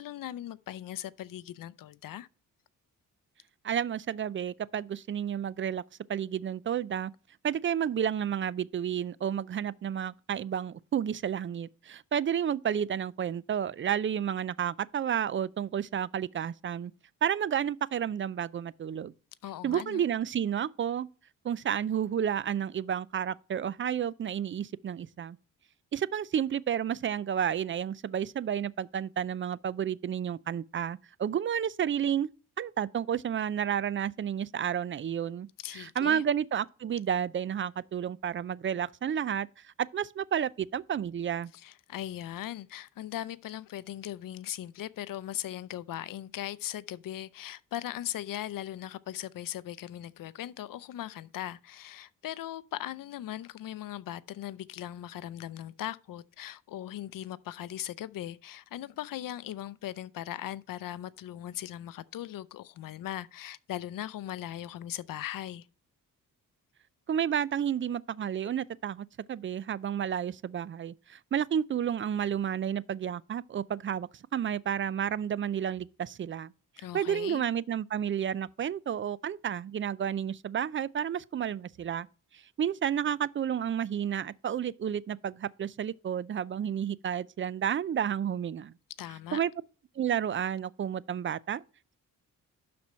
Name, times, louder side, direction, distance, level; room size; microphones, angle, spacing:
voice 1, 0.0-2.3 19.4-20.0 35.6-36.2 41.5-65.7 76.8-77.4 89.0-89.4, left 12 dB, 80° left, 0.6 m, -39 dB
voice 2, 3.6-5.8 6.1-7.1 7.4-16.9 17.2-19.1 19.6-21.1 21.4-25.4 25.9-32.3 32.6-39.5 39.8-41.5 67.1-76.5 76.9-82.1 82.6-88.7 89.3-89.5 90.0-91.6, right 9 dB, 40° right, 0.4 m, -31 dB
11.5 x 4.3 x 4.3 m
cardioid pair, 105°, 33 cm